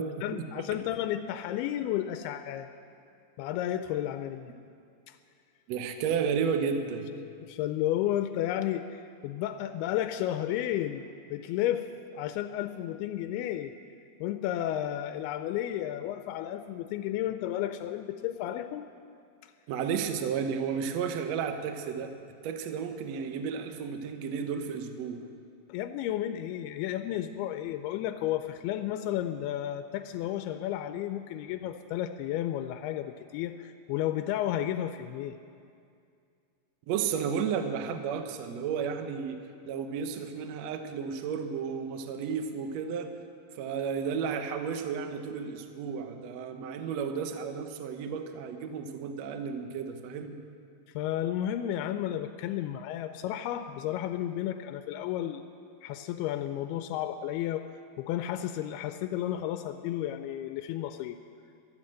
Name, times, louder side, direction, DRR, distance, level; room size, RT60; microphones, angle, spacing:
voice 1, 0.2-2.7 3.4-4.5 5.1-5.2 7.4-11.0 11.3-13.7 14.2-18.9 19.4-19.5 25.7-35.4 51.0-55.4 55.8-57.7 58.0-61.2, left 12 dB, 85° left, 9 dB, 2.5 m, -32 dB
voice 2, 5.7-7.1 19.7-22.1 22.4-25.2 36.9-39.4 39.7-43.1 43.5-50.4, right 6 dB, 80° right, 7 dB, 1.5 m, -32 dB
13.5 x 12.5 x 7.6 m, 2.4 s
omnidirectional pair, 4.5 m